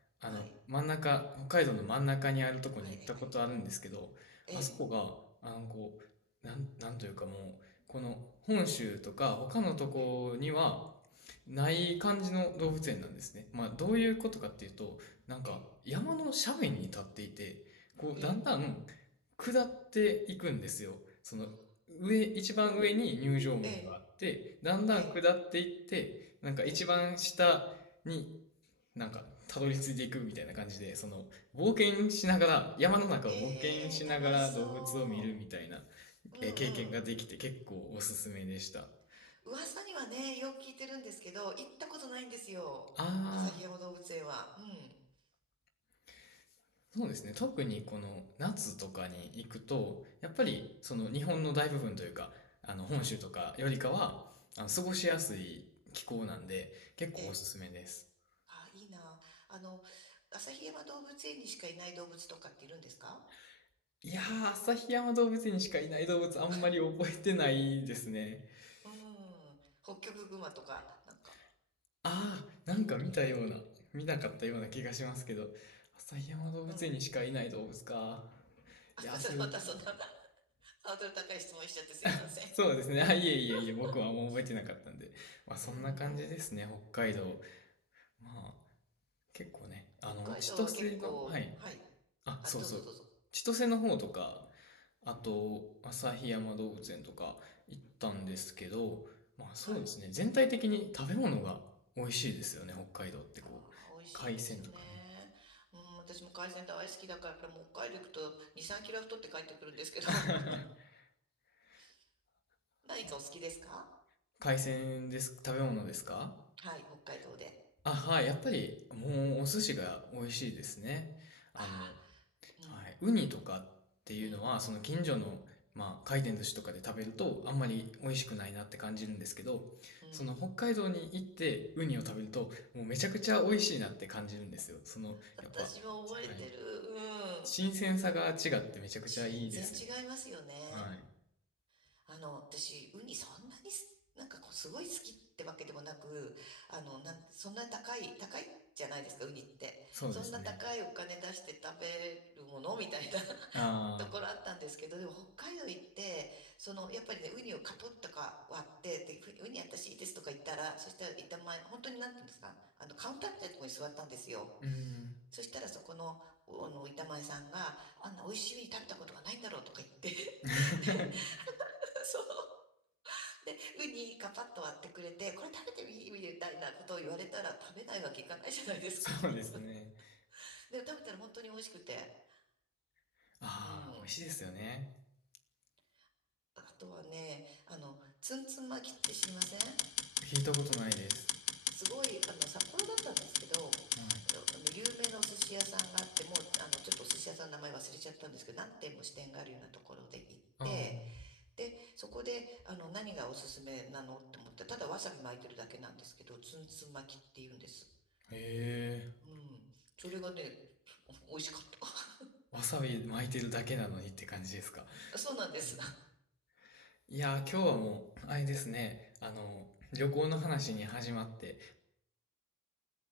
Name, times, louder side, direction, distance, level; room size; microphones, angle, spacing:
voice 1, 0.2-5.2 5.4-5.9 6.4-7.6 7.9-10.8 11.2-19.0 19.4-21.6 21.9-26.1 26.4-27.8 28.0-28.3 29.0-36.1 36.4-39.3 43.0-43.6 46.1-46.4 46.9-54.2 54.5-58.0 64.0-68.8 71.3-71.4 72.0-73.6 73.9-79.5 82.0-82.2 82.6-87.6 88.2-88.5 89.3-91.5 92.3-92.8 93.3-99.0 99.4-101.6 102.0-103.9 104.1-105.0 110.1-110.6 111.7-111.8 114.4-116.4 117.8-121.9 122.4-123.7 124.1-125.4 125.7-135.3 135.6-135.7 136.2-136.4 137.5-139.7 140.7-141.0 150.0-150.5 153.5-154.1 164.6-165.1 170.4-171.1 179.0-180.1 183.4-184.9 190.2-191.3 194.0-194.2 200.6-201.0 208.3-209.1 212.5-215.1 215.6-215.7 216.6-221.7, left 3 dB, 45° left, 2.9 m, -36 dB
voice 2, 2.8-3.3 4.5-4.7 10.0-10.1 15.4-15.6 18.1-18.4 19.4-19.5 21.4-21.6 22.5-23.9 24.9-25.1 26.6-26.8 33.3-35.3 36.3-36.9 39.1-42.9 43.3-44.9 50.4-50.6 52.9-53.1 54.7-54.8 57.1-57.4 58.5-63.2 66.5-66.7 68.8-71.3 72.9-73.2 76.7-76.9 79.0-80.1 80.6-82.5 83.5-84.0 85.6-86.2 90.0-91.8 92.4-93.0 95.0-95.2 99.6-99.8 103.4-110.6 111.8-112.0 112.8-113.8 116.6-117.5 121.6-122.2 122.6-122.8 124.2-124.5 125.2-125.4 130.0-130.4 135.1-137.5 139.1-140.9 141.7-143.8 144.1-153.7 154.1-165.0 165.3-172.5 173.0-179.2 179.5-179.6 180.3-182.4 183.5-184.1 186.0-186.1 186.6-189.8 191.7-200.2 200.6-207.8 209.2-210.5 210.9-212.2 212.5-212.8 215.1-215.9, right 2 dB, 25° right, 6.4 m, -46 dB
sound 1, 189.0-197.2, left 10 dB, 75° left, 2.0 m, -36 dB
30.0 x 14.0 x 9.9 m
head